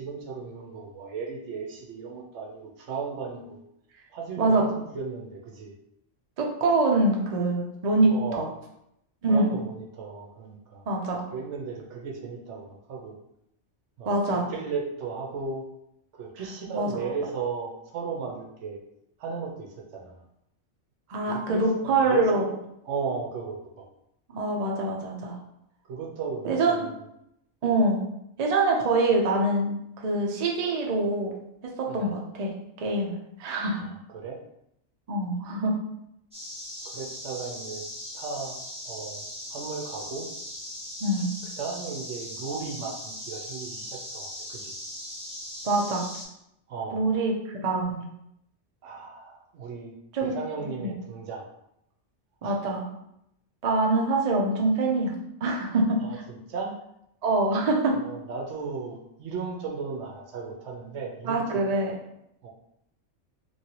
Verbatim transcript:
지금처럼 이런 거 뭐 엘이디, 엘시디 이런 것도 아니고 브라운도 아니고 화질도 구렸는데 그지? 두꺼운 그 모니터. 어, 브라운 음. 모니터 그러니까. 맞아. 그랬는데도 그게 재밌다고 막 하고. 맞아. 딜렛도 하고 그 피씨방 내에서 서로 막 이렇게 하는 것도 있었잖아. 아, 그 로컬로. 어, 그거 그거. 아, 맞아, 맞아, 맞아. 그것도 예전, 어, 예전에 거의 나는 그 씨디로 했었던 음. 것 같아, 게임을. 아, 그래? 어. 그랬다가 이제 다, 어, 한물 가고, 응. 그 다음에 이제 롤이 막 인기가 생기기 시작했던 것 같아, 그지? 맞아. 어. 롤이 그 다음에. 아, 우리 좀, 이상형님의 등장. 맞아. 나는 사실 엄청 팬이야. 아, 진짜? 어. 어, 나도 이름 정도는 잘 못하는데. 아, 그래?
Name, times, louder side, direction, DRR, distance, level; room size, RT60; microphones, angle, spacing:
voice 1, 0.0-3.6 4.1-5.7 8.1-8.5 9.3-10.9 11.3-13.1 14.0-15.6 16.2-18.8 19.2-20.1 21.3-22.2 22.9-23.8 25.9-26.9 31.9-32.1 33.8-34.4 36.9-37.8 38.1-39.3 39.5-40.3 41.6-44.7 46.7-47.1 48.8-49.9 50.2-51.4 52.4-52.6 56.0-56.7 57.9-61.8 62.4-62.5, right 5 dB, 75° right, 0 dB, 0.9 m, -36 dB
voice 2, 6.4-8.5 9.2-9.5 10.9-11.3 14.1-14.5 16.7-17.1 21.1-22.5 24.3-25.4 26.4-26.9 27.6-28.1 28.4-31.4 31.6-33.8 35.1-35.8 41.0-41.3 45.6-46.1 46.9-48.0 50.1-50.3 50.6-50.9 52.4-52.9 53.6-56.0 57.2-58.0 61.2-61.9, right 2 dB, 50° right, -1 dB, 0.4 m, -25 dB
sound 1, 36.3-46.2, left 1 dB, 5° right, 0.8 m, -39 dB
3.1 x 2.6 x 2.8 m, 0.79 s
omnidirectional pair, 1.3 m